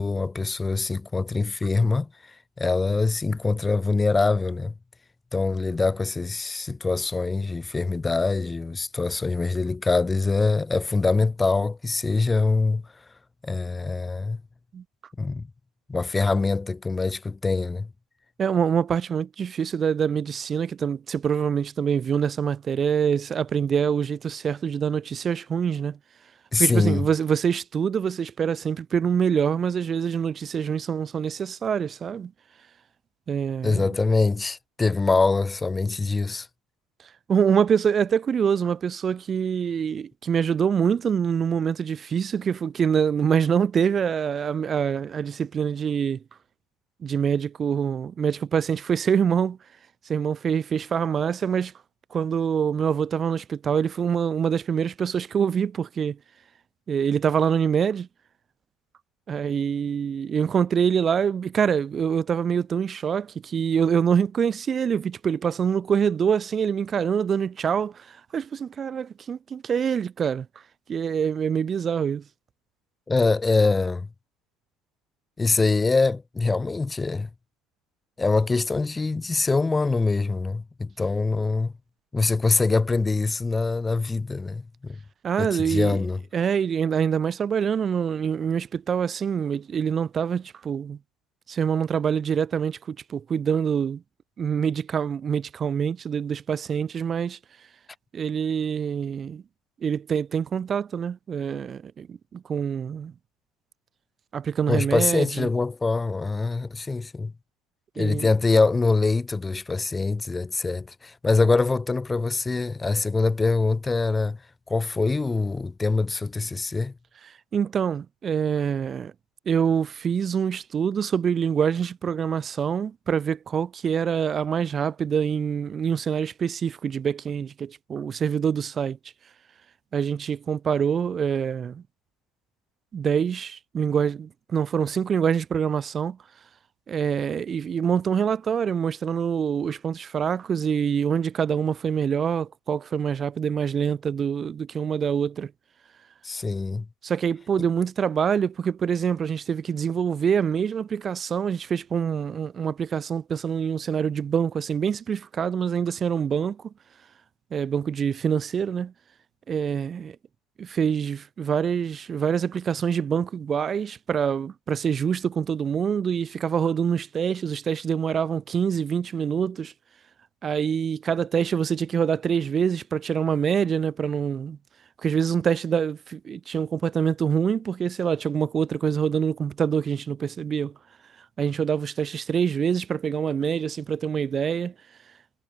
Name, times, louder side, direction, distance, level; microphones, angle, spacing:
voice 1, 0.0-4.7 5.3-12.8 13.4-14.4 15.2-15.5 15.9-17.9 26.5-27.1 33.6-36.5 73.1-74.1 75.4-77.3 78.2-81.7 82.1-85.0 85.4-86.2 104.7-107.3 108.0-114.4 114.7-116.9 146.2-146.9, left 3 dB, 15° left, 0.3 m, -24 dB
voice 2, 18.4-26.0 26.6-32.3 33.3-33.9 37.3-46.2 47.0-49.6 50.1-51.7 52.1-56.2 56.9-58.1 59.3-70.5 70.9-72.2 85.2-86.0 86.3-91.0 91.5-94.0 94.4-97.4 98.1-99.4 99.8-103.1 104.3-105.5 108.0-108.3 117.5-119.1 119.5-129.0 129.9-131.8 132.9-136.2 136.9-145.5 147.0-156.6 157.5-158.9 159.5-160.2 160.6-169.7 170.4-174.6 175.0-180.7 181.4-184.7, right 7 dB, 30° right, 0.7 m, -25 dB
cardioid pair, 135°, 0 cm